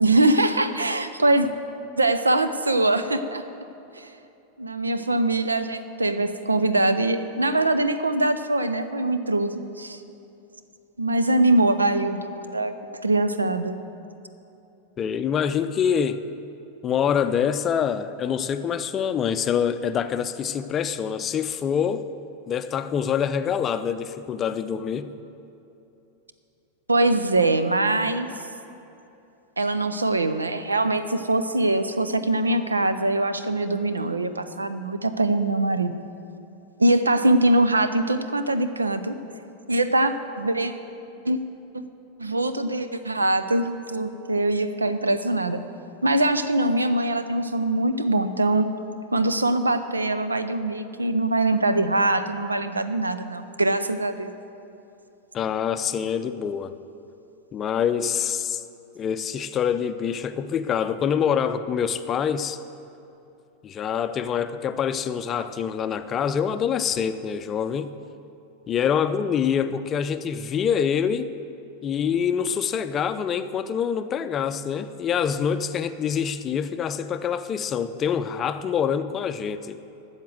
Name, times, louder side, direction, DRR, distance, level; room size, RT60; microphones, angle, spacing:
voice 1, 0.0-1.5 2.0-3.4 3.9-4.1 4.6-10.0 11.0-12.7 13.0-13.8 26.9-28.3 29.6-35.9 36.8-39.2 39.7-40.7 41.2-41.4 42.2-45.6 46.0-48.7 49.1-54.3, right 2 dB, 80° right, 11 dB, 0.6 m, -23 dB
voice 2, 15.0-16.2 16.8-22.0 22.5-25.1 55.3-56.7 57.5-58.6 59.0-62.6 63.6-67.9 68.7-71.3 71.8-79.8, left 7 dB, 25° left, 11 dB, 0.5 m, -25 dB
13.0 x 7.3 x 7.8 m, 2.8 s
figure-of-eight pair, 90°, 0 cm